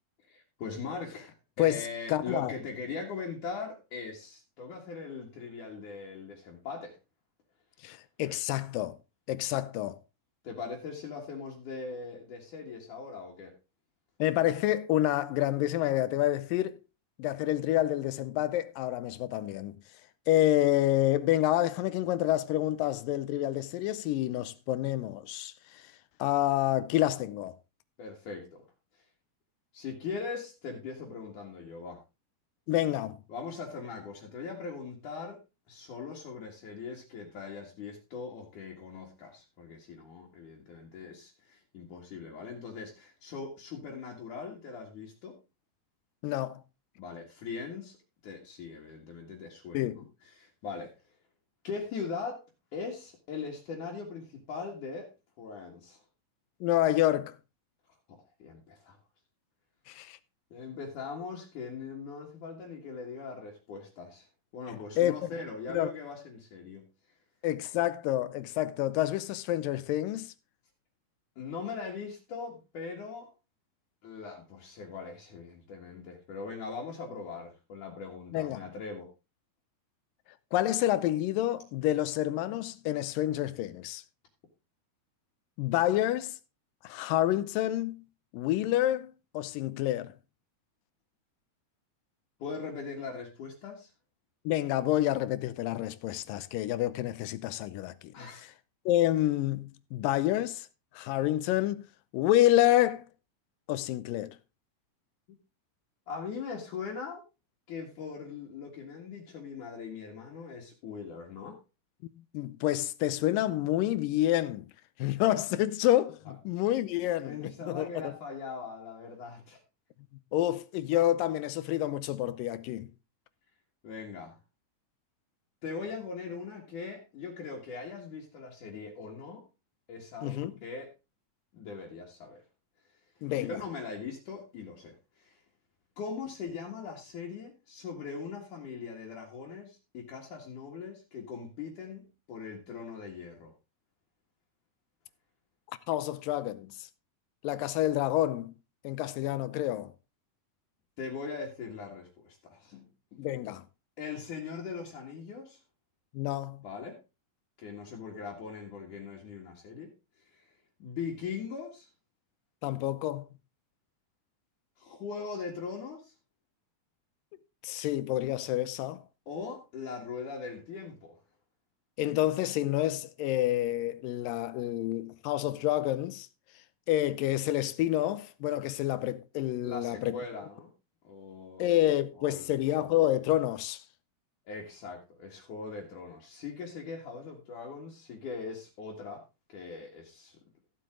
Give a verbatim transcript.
Pues Marc, Pues, eh, lo que Carla, te quería comentar es, toca hacer el trivial del desempate. exacto, exacto. ¿Te parece si lo hacemos de, de series ahora o qué? Me parece una grandísima idea. Te iba a decir de hacer el trivial del desempate ahora mismo también. Eh, venga, va, déjame que encuentre las preguntas del trivial de series y nos ponemos. Aquí las tengo. Perfecto. Si quieres, te empiezo preguntando yo, va. Venga, Vamos a hacer una cosa. Te voy a preguntar solo sobre series que te hayas visto o que conozcas, porque si no, evidentemente es imposible, ¿vale? Entonces, so- Supernatural, ¿te la has visto? no. Vale, Friends, te- sí, evidentemente te suena, Sí. ¿no? Vale. ¿Qué ciudad es el escenario principal de Friends? Nueva York. Joder, ya empezamos. Ya empezamos que ni- no hace falta ni que le diga las respuestas. Bueno, pues Eh, uno cero, ya veo que pero- vas en serio. exacto, exacto. ¿Tú has visto Stranger Things? No me la he visto, pero la, pues sé cuál es, evidentemente. Pero venga, vamos a probar con la pregunta, me Venga. atrevo. ¿Cuál es el apellido de los hermanos en Stranger Things? ¿Byers, Harrington, Wheeler o Sinclair? ¿Puedes repetir las respuestas? Venga, voy a repetirte las respuestas, que ya veo que necesitas ayuda aquí. Em, ¿Byers, Harrington, Wheeler o Sinclair? A mí me suena que por lo que me han dicho mi madre y mi hermano es Wheeler, ¿no? Pues te suena muy bien. Lo has hecho muy bien. Pensaba que la fallaba, la verdad. Uf, yo también he sufrido mucho por ti aquí. Venga, te voy a poner una que yo creo que hayas visto la serie o no, es algo Ujú. que deberías saber. Yo no Venga. me la he visto y lo sé. ¿Cómo se llama la serie sobre una familia de dragones y casas nobles que compiten por el trono de hierro? House of Dragons. La Casa del Dragón, en castellano, creo. Te voy a decir las respuestas. Venga. El Señor de los Anillos, No, ¿vale? Que no sé por qué la ponen porque no es ni una serie. Vikingos, tampoco. Juego de Tronos Sí, podría ser esa. o La Rueda del Tiempo. Entonces, si no es eh, la, el House of Dragons, eh, que es el spin-off, bueno, que es la, pre- La el- la pre- secuela, ¿no? O, eh, o pues el- sería Juego de Tronos. Exacto, es Juego de Tronos. Sí que sé que House of Dragons sí que es otra, que es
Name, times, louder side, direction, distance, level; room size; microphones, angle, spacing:
voice 1, 0.3-7.0 10.4-13.5 28.0-28.6 29.7-32.0 33.3-35.4 35.7-45.4 47.0-48.0 48.2-50.0 50.3-50.9 51.6-52.4 52.7-55.1 55.4-56.0 58.4-59.0 60.5-64.3 64.5-66.9 71.4-73.3 74.0-79.1 92.4-93.9 98.1-98.4 106.1-107.2 107.7-111.6 117.2-119.6 123.8-124.4 125.6-129.4 129.9-130.9 131.5-132.4 133.4-134.9 135.2-135.4 136.0-143.5 151.0-153.2 154.0-155.6 156.6-157.0 157.6-159.9 160.4-160.5 160.8-161.9 164.8-166.1 169.3-171.2 179.6-180.7 181.0-181.9 182.2-182.5 184.5-189.2 189.5-190.4, left 5 dB, 65° left, 3.3 m, -40 dB
voice 2, 2.1-2.5 7.8-9.0 9.3-10.0 14.2-16.8 17.2-19.8 20.3-25.5 26.2-27.5 32.7-33.2 46.2-46.6 49.7-50.0 56.6-57.4 59.9-60.2 65.0-65.3 65.7-65.9 67.4-70.3 78.3-78.6 80.5-84.0 85.6-86.4 86.8-88.0 88.3-90.1 94.5-98.1 98.9-100.7 101.0-101.8 102.1-103.1 103.7-104.4 112.3-114.7 115.0-118.1 120.3-122.9 130.2-130.5 133.2-133.6 145.9-146.9 147.4-148.5 148.8-149.9 153.2-153.6 156.1-156.6 162.6-163.2 167.6-169.0 172.0-176.3 176.9-180.2 181.6-183.8, left 14 dB, 85° left, 2.4 m, -28 dB
15.0 x 7.7 x 3.7 m
omnidirectional pair, 3.9 m